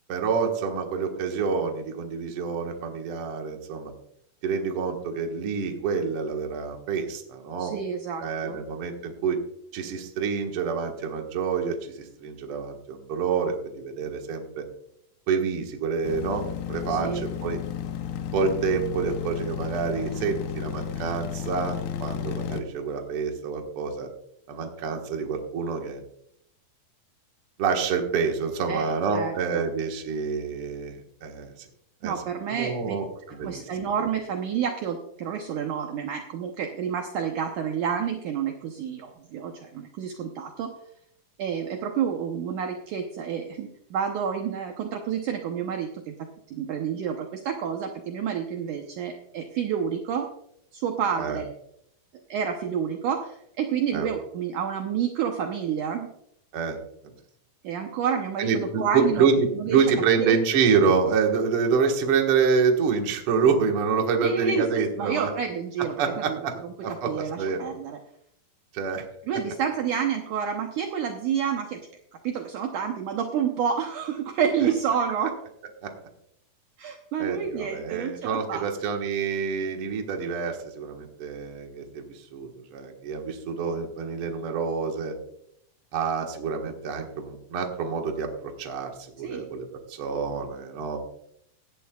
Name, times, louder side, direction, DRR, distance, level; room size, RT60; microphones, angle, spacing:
voice 1, 0.1-3.9 4.4-7.7 8.2-9.4 9.7-14.6 15.3-17.6 18.3-24.1 24.5-26.0 27.6-31.5 32.0-32.1 32.5-33.6 51.2-51.4 53.9-54.1 56.5-56.8 58.4-65.3 66.0-66.5 66.8-67.6 68.7-69.0 75.8-75.9 77.2-85.1 85.9-88.9 89.2-91.0, right 5 dB, 50° right, 2 dB, 1.9 m, -27 dB
voice 2, 7.6-8.6 16.9-17.2 28.7-29.6 32.0-33.0 33.4-40.7 41.4-46.1 46.5-50.3 50.7-51.5 52.3-56.1 57.6-59.9 60.2-60.4 60.8-60.9 64.2-68.0 69.3-71.8 72.2-75.4 76.8-78.6 89.2-89.5, right 7 dB, 70° right, 3 dB, 2.1 m, -29 dB
sound 1, 16.0-22.6, left 9 dB, 80° left, 2.8 m, -33 dB
17.0 x 11.5 x 2.4 m, 0.74 s
omnidirectional pair, 4.3 m